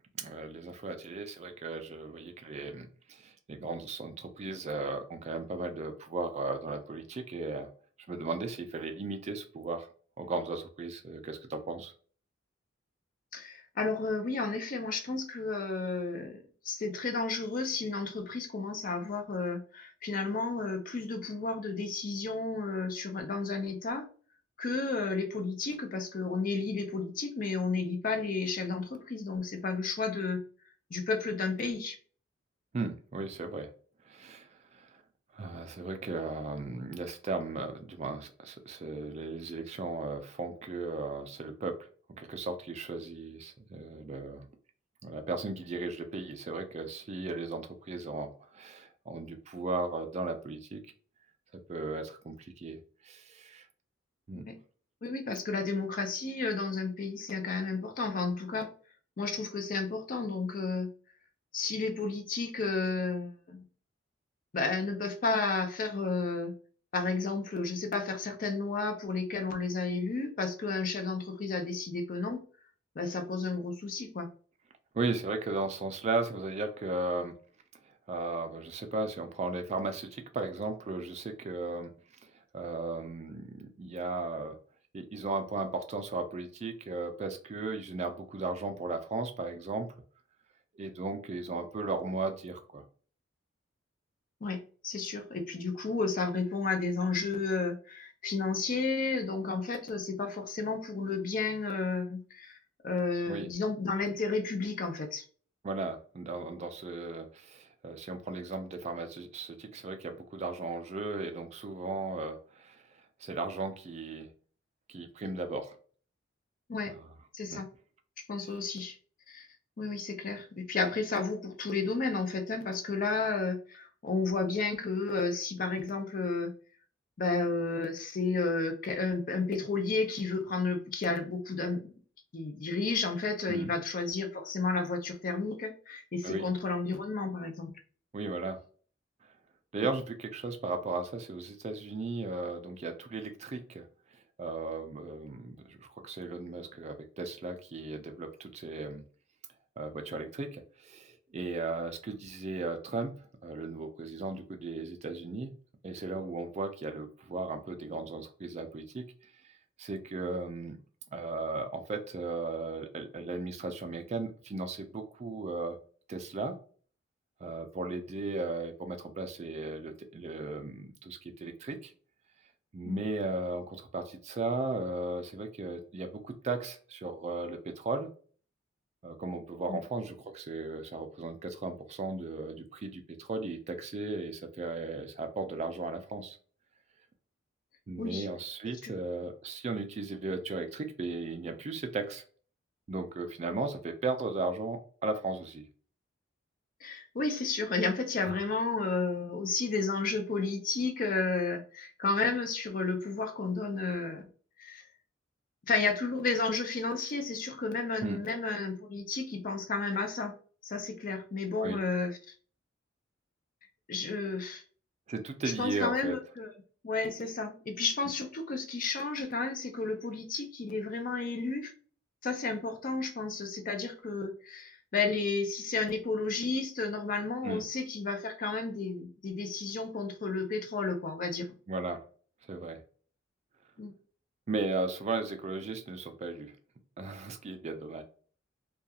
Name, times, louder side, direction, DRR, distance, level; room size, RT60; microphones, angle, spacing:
voice 1, 0.2-7.7 8.1-9.9 10.2-11.9 32.7-33.7 34.0-35.0 35.3-41.9 42.2-44.5 45.0-50.8 51.7-52.8 53.0-53.7 54.3-54.4 74.9-77.3 78.1-81.9 82.2-84.6 84.9-89.9 90.8-92.8 103.3-103.5 105.6-112.8 113.2-114.3 114.9-115.7 116.9-117.1 117.5-117.6 133.5-133.7 136.2-136.5 138.1-138.6 139.2-139.3 139.7-143.9 144.4-149.0 149.8-155.5 155.8-159.0 159.8-160.8 161.1-165.8 166.1-166.6 167.4-171.9 172.7-178.1 179.0-186.4 187.9-192.2 192.9-195.6 198.2-198.4 208.0-208.2 211.6-211.8 215.1-216.2 227.4-227.6 231.7-232.0 232.5-232.8 234.5-236.5 237.0-238.0, right 3 dB, 35° right, 7 dB, 0.3 m, -36 dB
voice 2, 13.3-24.1 24.6-30.4 30.9-32.0 54.5-54.6 55.0-58.7 59.2-60.9 61.5-63.6 64.5-66.5 66.9-72.4 73.0-74.3 94.4-102.6 102.8-105.2 116.7-116.9 117.3-117.7 118.3-118.9 119.3-119.5 119.8-126.5 127.2-131.9 132.3-137.7 172.8-173.0 179.7-179.8 188.0-188.3 188.8-188.9 196.8-204.3 204.6-204.8 205.7-210.3 210.6-212.1 213.9-214.6 215.6-216.5 216.8-221.7 222.2-231.5 233.8-233.9, left 4 dB, 45° left, 6 dB, 0.5 m, -32 dB
2.3 x 2.2 x 2.7 m, 0.42 s
head